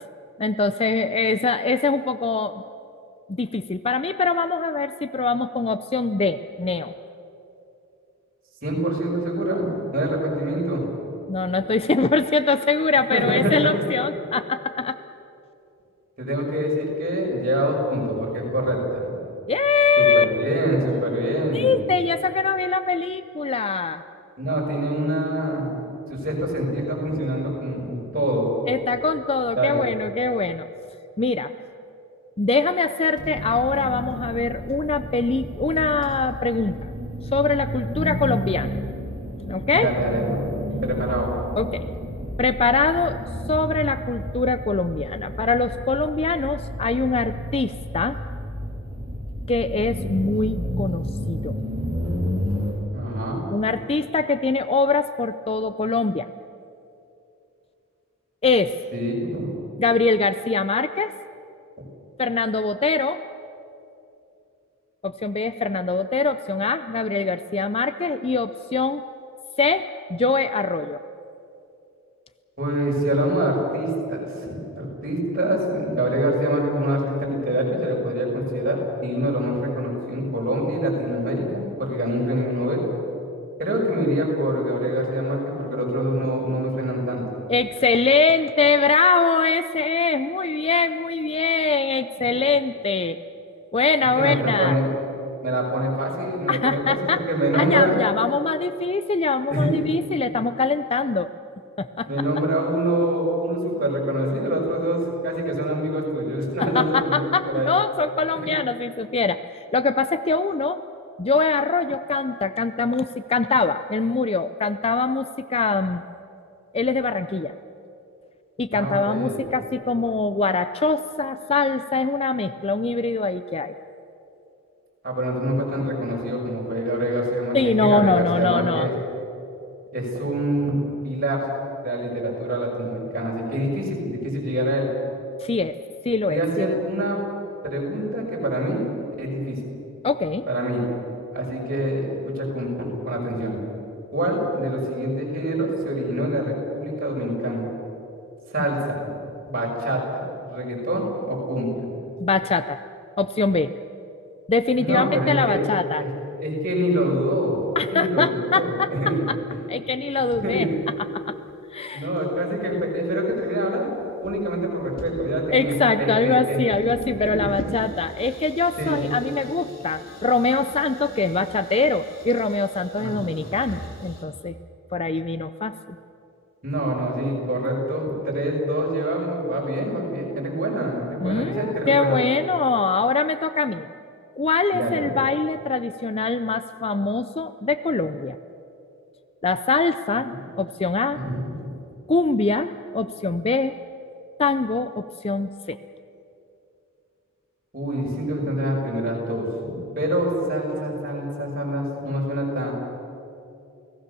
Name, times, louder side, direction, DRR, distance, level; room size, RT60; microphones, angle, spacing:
voice 1, 0.4-2.6 3.3-6.9 11.3-15.0 19.5-20.3 21.5-24.0 28.7-30.7 31.2-31.5 32.4-36.8 37.3-38.7 39.4-39.9 41.6-41.9 42.4-48.2 49.5-51.5 53.5-56.3 58.4-58.7 59.8-61.1 62.2-63.2 65.0-69.0 69.6-71.0 87.5-93.2 93.7-94.7 96.5-97.2 97.5-101.3 101.8-102.1 106.6-109.4 109.7-110.8 111.2-116.0 116.7-117.5 118.6-123.7 127.5-128.9 135.4-135.8 136.0-136.8 140.0-140.5 152.2-152.8 153.2-153.7 154.5-156.1 157.8-159.4 159.7-160.7 161.3-161.4 161.7-162.1 165.5-174.5 174.9-175.8 181.2-183.9 184.4-188.4 189.4-191.2 192.1-193.8 194.4-195.8, left 4 dB, 25° left, 13 dB, 0.5 m, -23 dB
voice 2, 8.6-10.9 13.1-13.8 16.2-19.2 20.0-21.8 24.4-25.8 26.1-28.5 29.5-29.8 39.7-40.4 40.8-41.3 52.9-53.4 58.9-59.5 72.6-82.8 83.6-87.2 92.2-92.3 94.1-94.8 95.4-97.9 99.5-99.7 102.1-107.7 108.3-108.5 118.7-119.4 125.0-128.9 129.9-131.4 131.8-134.9 136.3-137.2 137.6-138.8 139.2-139.6 140.5-140.9 141.3-142.1 142.3-143.6 144.1-147.7 148.5-149.1 149.5-151.9 154.8-155.6 156.0-156.1 156.4-157.6 157.9-159.2 160.3-160.7 161.9-163.9 164.2-166.6 167.3-167.5 168.8-169.0 173.0-173.2 176.6-182.2 184.7-185.1 190.1-190.4 191.1-191.7 197.7-202.7, right 1 dB, 45° right, -2 dB, 6.0 m, -25 dB
sound 1, 33.1-52.7, equal, 20° right, 5.1 m, -31 dB
sound 2, 160.3-160.4 161.5-161.6 162.2-162.3 162.8-163.6 164.0-164.5 164.9-165.1 166.0-166.1 166.3-166.4 166.6-174.2, equal, 45° left, 3.4 m, -39 dB
29.0 x 18.5 x 6.9 m, 2.7 s
head